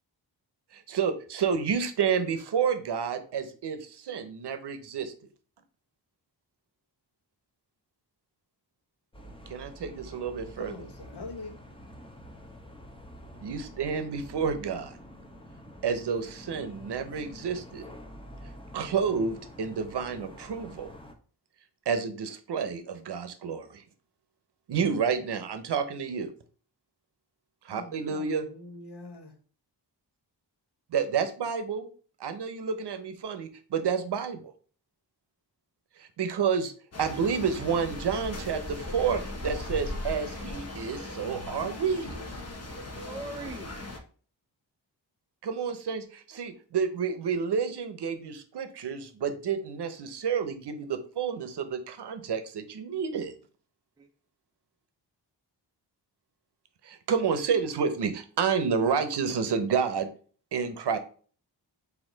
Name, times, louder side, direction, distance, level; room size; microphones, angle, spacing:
voice 1, 0.7-5.1 9.5-10.7 13.4-14.9 15.8-17.8 18.7-20.9 21.9-23.8 24.7-26.3 27.6-28.5 30.9-31.9 32.2-34.5 36.0-36.7 37.0-42.2 45.4-53.3 56.8-60.1 60.5-61.0, right 6 dB, 65° right, 0.8 m, -30 dB
sound 1, 9.1-21.1, equal, 10° left, 0.8 m, -47 dB
voice 2, 10.5-11.5 27.7-29.4, left 3 dB, 65° left, 1.1 m, -43 dB
sound 2, 36.9-44.0, left 2 dB, 35° left, 1.0 m, -38 dB
voice 3, 42.6-43.7 54.0-54.1, right 3 dB, 10° right, 0.4 m, -41 dB
4.3 x 2.8 x 3.8 m
cardioid pair, 75°, 43 cm